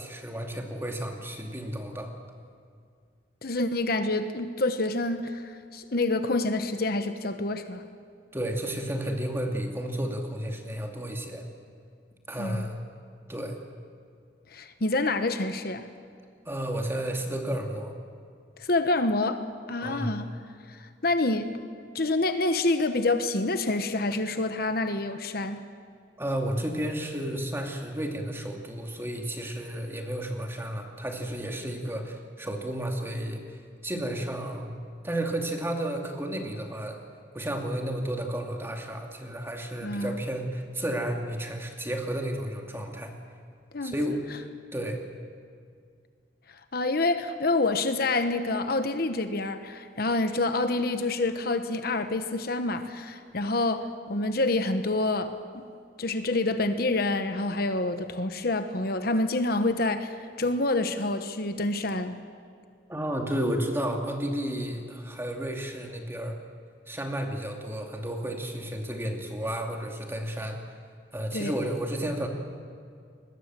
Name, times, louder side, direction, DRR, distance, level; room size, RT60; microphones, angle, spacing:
voice 1, 0.0-2.1 8.3-11.4 12.3-12.8 13.3-13.6 16.5-17.9 19.8-20.1 26.2-33.6 33.8-34.7 35.0-37.0 37.3-43.1 43.8-44.2 44.7-45.0 62.9-66.4 66.9-70.6 71.1-72.3, right 1 dB, 15° right, 2 dB, 2.4 m, -32 dB
voice 2, 3.4-7.8 12.4-12.7 14.5-15.9 18.6-20.3 20.8-21.5 21.9-25.6 39.8-40.2 43.7-43.9 46.7-55.6 56.0-62.2 71.3-71.5, left 2 dB, 55° left, 9 dB, 1.1 m, -27 dB
24.5 x 20.5 x 7.6 m, 2.2 s
head